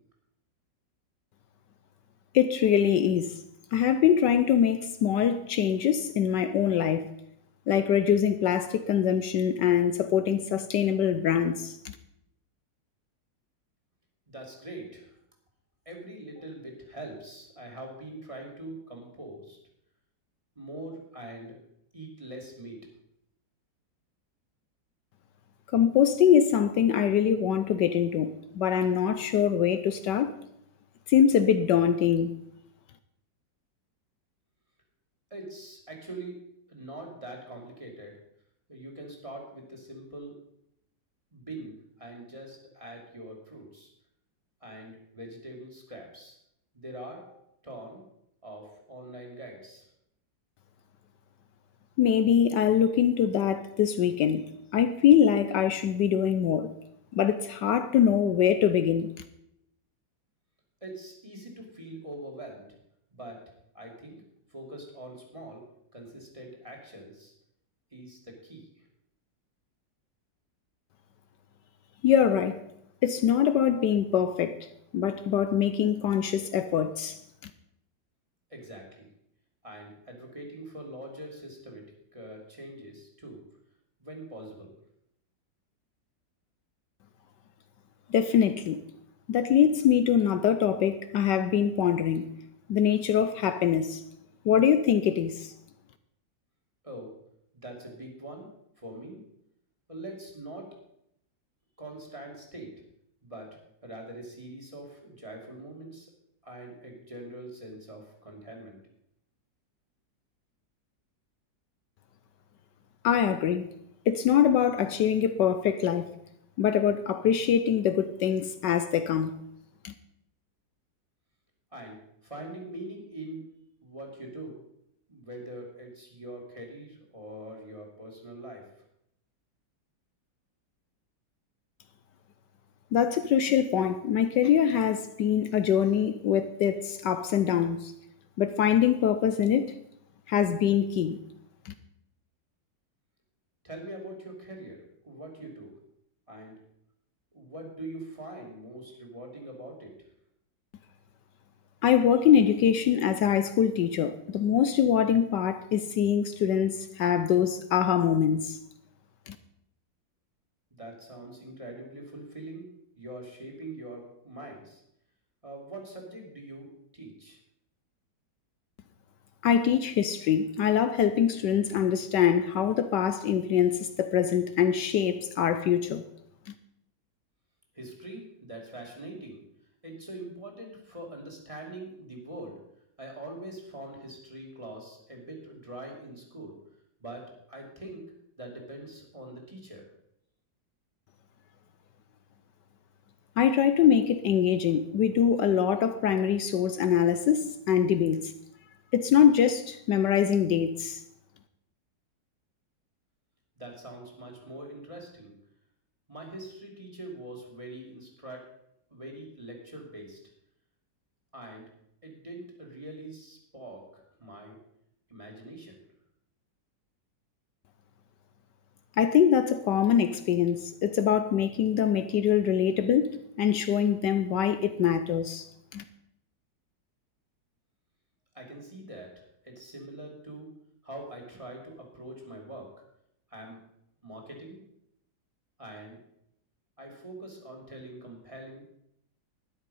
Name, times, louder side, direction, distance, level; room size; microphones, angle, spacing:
voice 1, 2.3-3.4 3.7-7.1 7.7-12.0 25.7-30.3 31.1-32.3 52.0-54.4 54.7-56.7 57.1-59.1 72.0-72.6 73.0-74.6 74.9-77.2 88.1-88.8 89.3-92.3 92.7-94.0 94.4-95.5 113.0-113.6 114.1-116.1 116.6-119.3 119.8-119.9 132.9-137.9 138.4-139.7 140.3-141.2 141.7-141.8 151.8-158.6 159.3-159.4 169.4-176.0 176.5-176.6 193.4-198.3 198.9-201.0 219.0-225.4 225.7-225.8, left 9 dB, 75° left, 1.3 m, -24 dB
voice 2, 14.3-15.2 15.8-19.6 20.6-21.6 21.9-22.8 35.3-36.4 36.7-38.2 38.7-40.3 41.3-43.9 44.6-46.4 46.7-48.0 48.4-49.9 60.8-62.7 63.1-63.4 63.7-64.2 64.5-65.6 65.9-67.3 67.9-68.9 78.5-79.1 79.6-81.9 82.1-83.4 84.0-84.7 96.8-97.1 97.5-98.5 98.8-99.2 99.9-100.7 101.8-102.7 103.2-103.5 103.8-106.1 106.4-108.8 121.7-123.4 123.8-124.6 125.1-128.7 143.6-145.7 146.3-146.6 147.3-150.1 160.7-162.7 163.0-164.8 165.4-167.4 177.7-179.4 179.8-182.5 183.0-186.5 187.0-188.0 188.4-189.8 203.6-205.3 206.1-208.5 208.9-210.2 211.3-211.7 212.0-214.6 215.1-215.8 228.3-230.5 230.8-232.7 233.3-233.6 234.0-234.6 235.6-236.0 236.8-238.6, right 1 dB, 15° right, 2.7 m, -43 dB
12.0 x 10.0 x 5.4 m
omnidirectional pair, 2.0 m